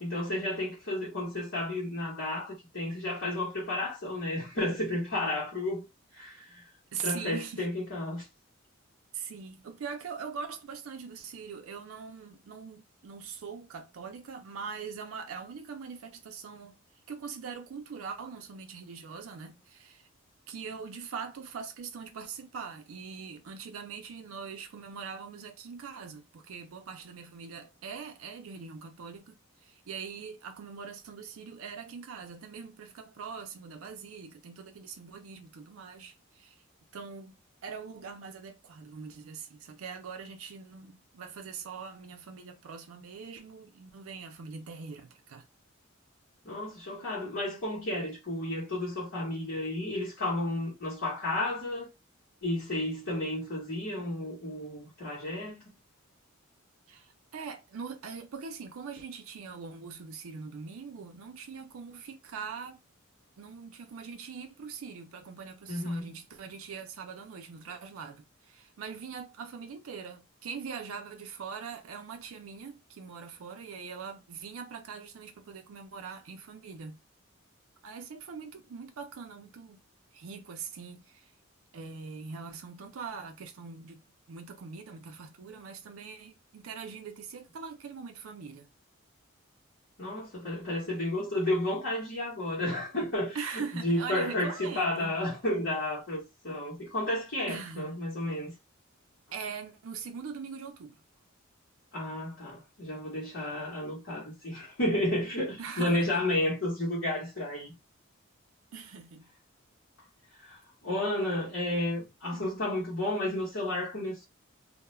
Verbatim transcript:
Então você já tem que fazer, quando você sabe na data que tem, você já faz uma preparação, né? Pra se preparar pro, pra ter Sim, esse tempo em casa. sim. O pior é que eu, eu gosto bastante do Sírio. Eu não, não, não sou católica, mas é, uma, é a única manifestação que eu considero cultural, não somente religiosa, né? Que eu de fato faço questão de participar. E antigamente nós comemorávamos aqui em casa, porque boa parte da minha família é, é de religião católica. E aí a comemoração do Sírio era aqui em casa, até mesmo para ficar próximo da basílica, tem todo aquele simbolismo e tudo mais. Então era o lugar mais adequado, vamos dizer assim. Só que agora a gente não vai fazer só a minha família próxima mesmo e não vem a família inteira pra cá. Nossa, chocado. Mas como que era? Tipo, ia toda a sua família aí, eles ficavam na sua casa e vocês também faziam o, o trajeto? É, no- é, porque assim, como a gente tinha o almoço do Sírio no domingo, não tinha como ficar, não tinha como a gente ir pro Sírio pra acompanhar a procissão. A Uhum. gente, então a gente ia sábado à noite no traslado. Mas vinha a família inteira. Quem viajava de fora é uma tia minha que mora fora e aí ela vinha pra cá justamente pra poder comemorar em família. Aí sempre foi muito, muito bacana, muito rico assim, é, em relação tanto à questão de muita comida, muita fartura, mas também interagindo entre si, aquela, aquele momento família. Nossa, pare- parece ser bem gostoso. Deu vontade de ir agora, de Olha, eu par- participar recomendo. da, da procissão. E acontece que época, mais ou menos? É no segundo domingo de outubro. Ah, tá. Já vou deixar anotado, assim. Planejamentos de lugares para ir. Ô, Ana, é, o assunto tá muito bom, mas meu celular começou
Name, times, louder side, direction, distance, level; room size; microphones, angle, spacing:
voice 1, 0.0-5.8 6.1-6.6 7.0-8.3 46.4-51.9 52.4-55.6 65.7-66.1 90.0-98.5 101.9-107.7 110.4-114.2, left 1 dB, 55° left, 1.0 m, -32 dB
voice 2, 6.9-7.7 9.1-16.8 17.1-20.1 20.5-36.6 36.9-45.5 56.9-62.8 63.4-77.0 77.8-79.8 80.1-81.3 81.7-84.0 84.3-88.7 93.3-95.2 97.5-98.0 99.3-101.0 105.6-106.2 108.7-109.3 112.2-112.4, right 5 dB, 80° right, 0.4 m, -42 dB
2.3 x 2.1 x 3.0 m
head